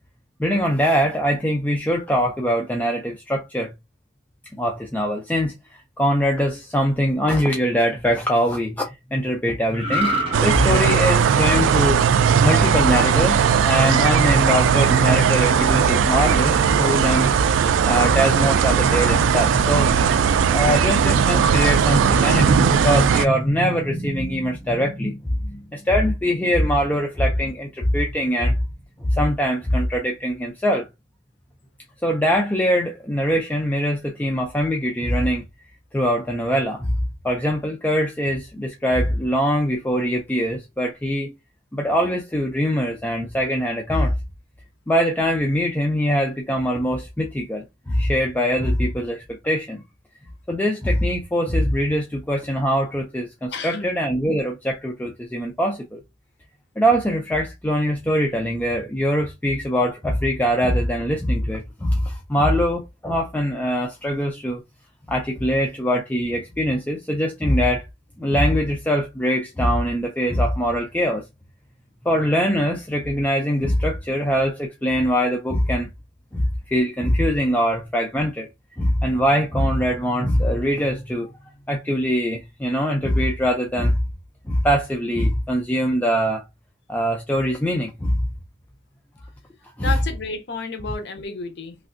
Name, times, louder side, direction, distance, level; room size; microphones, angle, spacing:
voice 1, 0.4-3.7 4.6-10.2 10.4-12.0 12.4-17.3 17.7-20.0 20.5-28.6 29.0-30.9 32.0-35.4 35.9-37.0 37.2-41.3 41.7-44.1 44.9-49.8 50.5-56.0 56.8-64.6 65.1-67.9 68.2-71.2 72.1-75.9 76.3-78.5 78.8-81.3 81.7-84.0 84.5-86.4 86.9-88.2 89.8-89.9, equal, 10° left, 0.4 m, -22 dB
sound 1, 9.7-13.2 13.6-13.9, right 1 dB, 25° right, 1.1 m, -29 dB
sound 2, 10.3-23.3, right 7 dB, 80° right, 0.3 m, -18 dB
voice 2, 53.5-53.9 89.8-91.8, left 3 dB, 60° left, 0.6 m, -31 dB
3.2 x 2.6 x 2.5 m
head